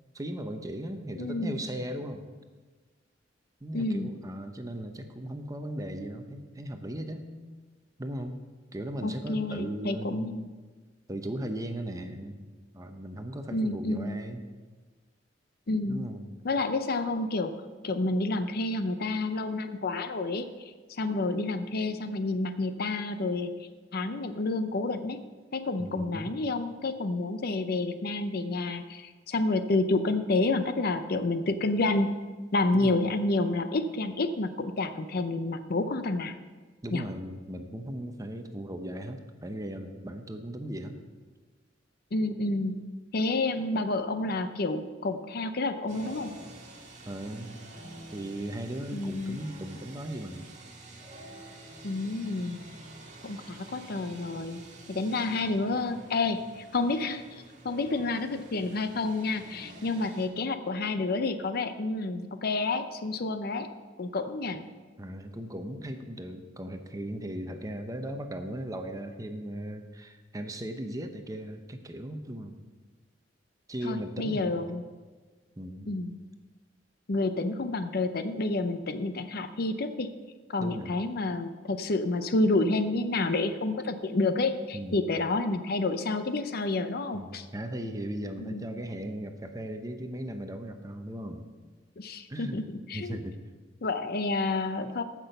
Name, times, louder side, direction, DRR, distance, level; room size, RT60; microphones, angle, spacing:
voice 1, 0.1-2.3 3.6-7.3 8.0-8.4 8.7-10.3 11.1-12.5 12.7-14.4 15.9-16.2 25.8-26.4 32.7-33.0 36.8-41.0 47.0-47.6 48.1-50.5 65.0-72.6 73.7-74.7 75.6-75.9 80.6-80.9 84.7-85.1 87.1-91.4 92.3-92.6 92.9-93.4, right 1 dB, 20° right, 6 dB, 0.8 m, -37 dB
voice 2, 1.2-1.6 3.7-4.1 9.0-10.4 13.5-14.2 15.7-16.1 16.4-23.5 23.9-25.2 25.5-32.2 32.5-36.4 36.9-37.0 42.1-42.9 43.1-46.3 48.9-49.4 51.8-52.6 53.2-54.6 54.9-63.7 64.0-64.6 73.8-74.8 75.9-76.1 77.1-80.1 80.5-87.4 88.4-88.6 92.0-92.6 92.9-93.2 93.8-95.0, left 2 dB, 55° left, 10 dB, 0.6 m, -29 dB
sound 1, 45.9-60.3, right 1 dB, 40° right, 1.8 m, -48 dB
15.0 x 6.1 x 5.4 m, 1.4 s
head